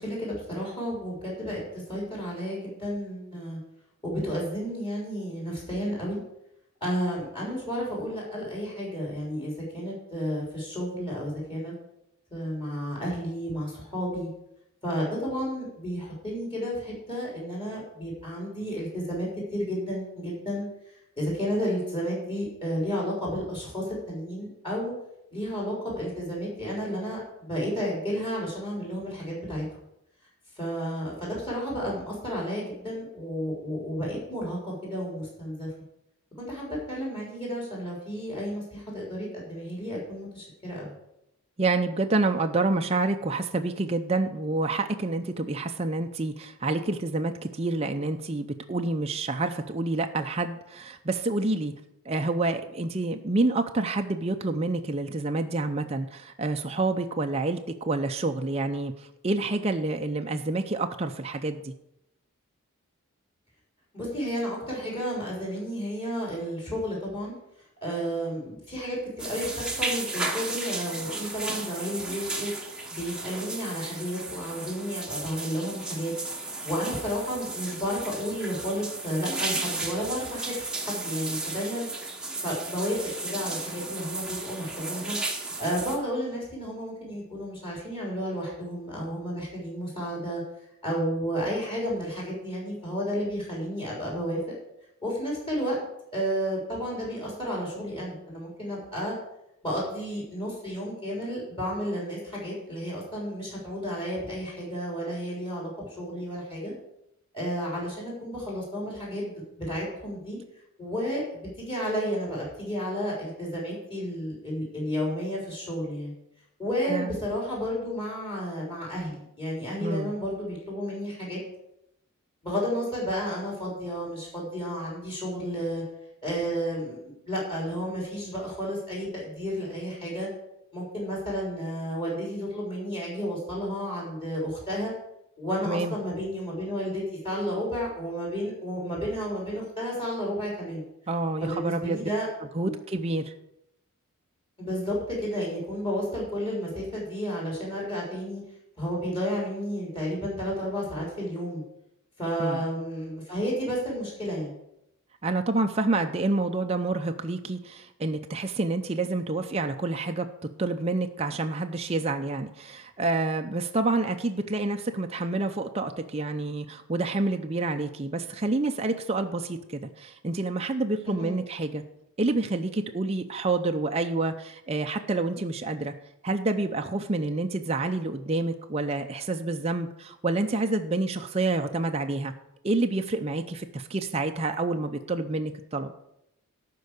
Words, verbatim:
مشكلة كده بصراحة، وبجد بقت تسيطر عليّا جدًا وبتؤزمني يعني نفسيًا أوي. آمم، أنا مش باعرف أقول لأ لأي حاجة، يعني إذا كانت آه، في الشغل أو إذا كانت آه، مع أهلي، مع صحابي، فده طبعًا بيحطني كده في حتة إن أنا بيبقى عندي التزامات كتير جدًا، جدًا، إذا كانت الالتزامات دي آآ ليها علاقة بالأشخاص التانيين أو ليها علاقة بالتزاماتي أنا اللي أنا بقيت أأجلها علشان أعمل لهم الحاجات بتاعتهم. ف فده بصراحة بقى مأثّر عليّا جدًا و و وبقيت مرهقة كده ومستنزفة، فكنت حابة أتكلّم معاكِ كده عشان لو في أي نصيحة تقدري تقدّميها لي أكون متشكرة أوي. يعني بجد أنا مقدّرة مشاعرِك وحاسة بيكِ جدًا، وحقِّك إن أنتِ تبقي حاسة إن أنتِ عليكِ التزامات كتير، لإن أنتِ بتقولي مش عارفة تقولي لأ لحد. بس قولي لي، آآ هو أنتِ مين أكتر حد بيطلب منِّك الالتزامات دي عامةً؟ آآ صحابِك والّا عيلتِك والّا الشغل؟ يعني إيه الحاجة اللي اللي مأزّماكِ أكتر في الحاجات دي؟ بُصّي، هي أنا أكتر حاجة مأزّماني هي الشغل طبعًا. آمم، في حاجات كتير أوي بتحصل في الشغل، آه، وفي طبعًا زمايل بيبقوا بيسألوني على حاجات وعاوزينّي أبقى باعمل لهم حاجات، وأنا بصراحة مش باعرف أقول خالص لأ لحد ولا باعرف أحِس حد يعني، فدايمًا فباوافق كده على الحاجات اللي هُم بيبقوا محتاجينها. آآ، باقعد أقول لنفسي إن هُم ممكن يكونوا مش عارفين يعملوها لوحدهم أو هُم محتاجين مساعدة أو أي حاجة من الحاجات دي يعني، فهو ده اللي بيخلّيني أبقى باوافق، وفي نفس الوقت آآ طبعًا ده بيأثّر على شغلي أنا، أنا ممكن أبقى باقضّي نُص يوم كامل باعمل للناس حاجات اللي هي أصلًا مش هتعود عليَّ بأي حاجة ولا هي ليها علاقة بشغلي ولا حاجة، آآ علشان أكون باخلّص لهم الحاجات د بتاعتهم دي، وبتيجي عليَّ أنا بقى، بتيجي على التزاماتي ال ال اليومية في الشغل يعني. أنا وبصراحة برضه مع مع أهلي، يعني أهلي إمم. دايمًا برضه بيطلبوا منّي حاجات بغض النظر بقى أنا فاضية، مش فاضية، عندي شغل، آمم، لأ، اللي هو ما فيش بقى خالص أي تقدير لأي حاجة. ممكن مثلًا آه، والدتي تطلب منّي آجي أوصّلها عند أختها، وأنا أصلًا تمام. ما بيني وما بين والدتي ساعة إلا ربع، وما بين وما بينها وما بين أختها ساعة إلا ربع كمان. آه، يا خبر فبالنسبة لي أبيض! ده مجهود كبير. بالضبط كده، إني أكون باوصّل كل المسافة دي علشان أرجع تاني، فهو بيضيّع منّي تقريبًا تلات، أربع ساعات في اليوم. ف إمم. آمم، فهي دي بس المشكلة يعني. أنا طبعًا فاهمة قد إيه الموضوع ده مُرهق ليكِ، إنِّك تحسّي إن أنتِ لازم توافقي على كل حاجة بتطلب منِّك عشان ما حدّش يزعل يعني. آآ، بس طبعًا أكيد بتلاقي نَفْسِك متحمّلة فوق طاقتِك يعني، وده حِمل كبير عليكِ. بس خلّيني أسألِك سؤال بسيط كده، أنتِ لمّا حد بيطلب اهم. منِّك حاجة، إيه اللي بيخلّيكِ تقولي حاضر وأيوه، آآ، حتى لو أنتِ مش قادرة؟ هل ده بيبقى خوف من إن أنتِ تزعّلي اللي قدّامِك والّا إحساس بالذنب والّا أنتِ عايزة تباني شخصية يُعتمد عليها؟ إيه اللي بيفرق معاكِ في التفكير ساعتها أول ما بيتطلب منِّك الطلب؟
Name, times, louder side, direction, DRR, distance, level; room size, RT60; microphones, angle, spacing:
voice 1, 0.0-3.6 4.0-6.2 6.8-11.7 12.3-14.3 14.8-20.6 21.2-24.9 25.3-29.6 30.6-35.7 36.4-40.9 63.9-67.3 67.8-72.5 72.9-76.1 76.6-81.9 82.4-85.2 85.6-90.4 90.8-94.4 95.0-95.8 96.1-99.1 99.6-106.7 107.3-110.4 110.8-116.1 116.6-121.4 122.4-125.8 126.2-130.3 130.7-134.9 135.4-140.8 141.4-142.3 142.6-142.7 144.6-148.4 148.8-151.6 152.2-154.5 171.0-171.3, equal, 25° left, -5 dB, 3.7 m, -32 dB
voice 2, 41.6-51.7 52.1-61.7 116.8-117.2 119.8-120.1 135.6-135.9 141.1-142.1 142.5-143.3 152.4-152.7 155.2-160.3 160.6-171.8 172.2-175.9 176.2-182.3 182.6-185.9, right 2 dB, 25° right, 5 dB, 0.5 m, -28 dB
sound 1, 69.2-86.0, right 2 dB, 5° right, 1.0 m, -34 dB
12.0 x 4.6 x 8.1 m, 0.82 s
head